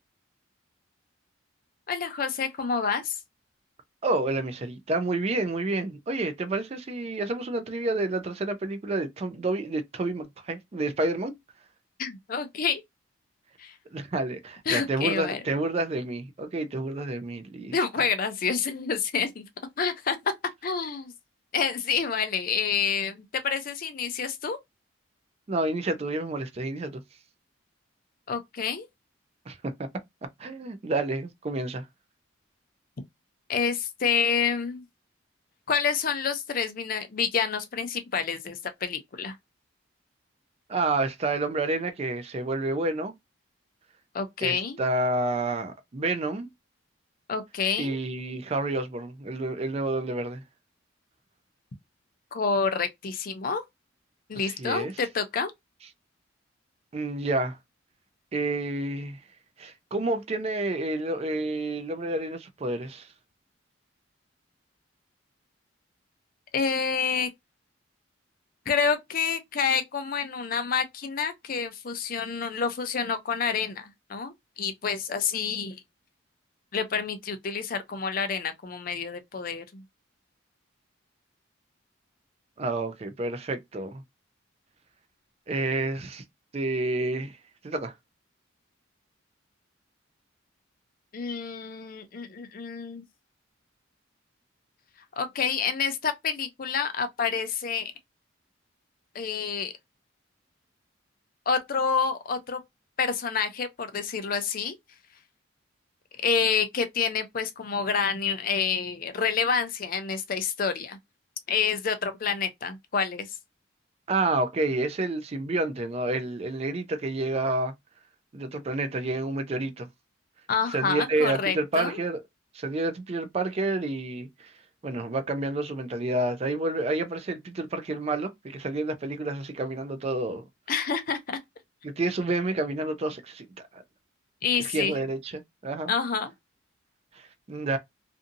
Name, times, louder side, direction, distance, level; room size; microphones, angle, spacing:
voice 1, 1.9-3.2 12.0-12.8 13.6-13.7 14.7-15.4 17.7-19.4 19.8-20.3 20.6-21.1 21.5-24.6 28.3-28.9 33.5-34.8 35.7-39.4 44.1-44.8 47.3-48.0 52.3-53.6 54.3-55.5 66.5-67.3 68.7-75.8 76.7-79.8 91.1-93.0 95.2-97.9 99.1-99.7 101.5-102.6 103.0-104.7 106.2-111.0 111.5-113.3 120.5-122.0 130.7-131.4 134.4-135.0 135.9-136.3, left 6 dB, 45° left, 0.4 m, -28 dB
voice 2, 4.0-11.3 13.9-17.7 25.5-27.0 29.5-29.9 30.4-31.9 40.7-43.1 44.4-46.5 47.8-50.4 54.3-54.9 56.9-57.6 58.3-59.2 59.6-63.1 82.6-84.0 85.5-86.2 86.5-87.4 87.6-87.9 114.1-117.7 118.3-119.9 120.7-122.2 122.5-124.5 124.8-130.4 131.8-133.5 133.7-133.8 134.6-135.9 137.1-137.8, right 2 dB, 30° right, 0.4 m, -29 dB
2.6 x 2.5 x 2.5 m
head